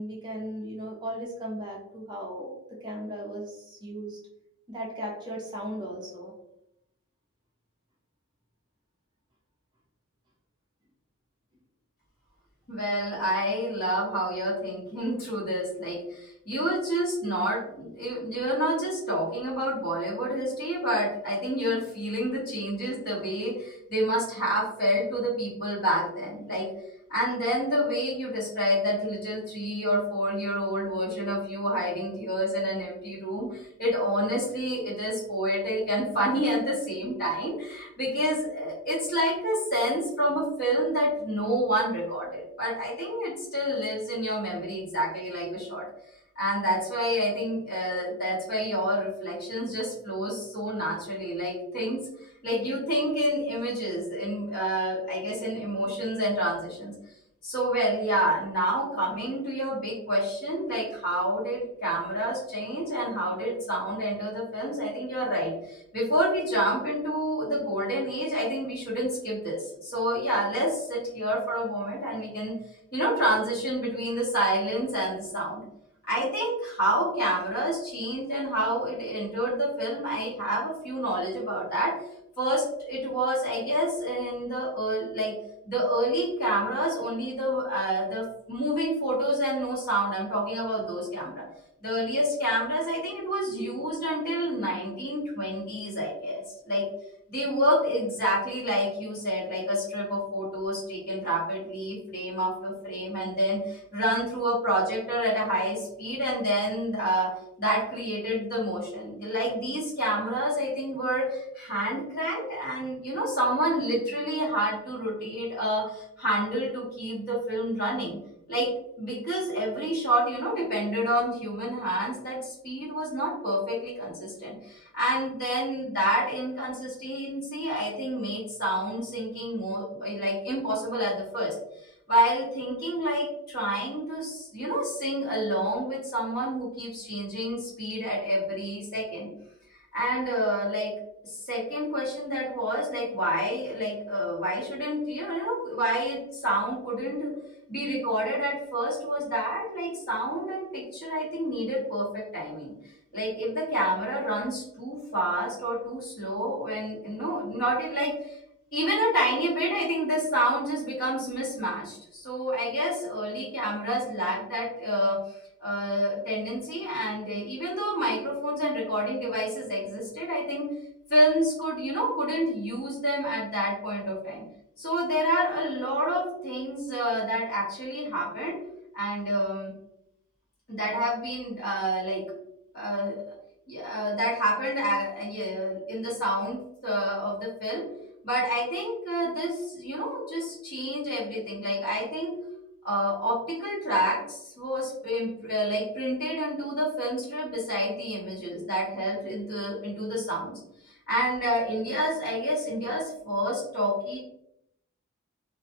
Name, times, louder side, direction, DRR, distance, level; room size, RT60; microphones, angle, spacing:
voice 1, 0.0-2.6 2.8-4.2 4.7-6.3, equal, 20° right, -3 dB, 0.5 m, -36 dB
voice 2, 12.7-26.7 27.1-45.8 46.3-56.9 57.4-72.5 72.9-75.6 76.1-81.9 82.4-85.3 85.7-91.4 91.8-96.4 96.7-96.8 97.3-107.3 107.6-118.2 118.5-118.7 119.0-131.5 131.8-139.3 139.9-140.9 141.2-147.3 147.7-152.7 153.1-158.4 158.7-170.7 171.1-174.4 174.8-178.6 178.9-179.7 180.7-182.3 182.7-183.2 183.7-187.9 188.2-192.4 192.8-204.2, equal, 45° left, -6 dB, 1.2 m, -28 dB
2.4 x 2.2 x 2.8 m, 0.79 s
head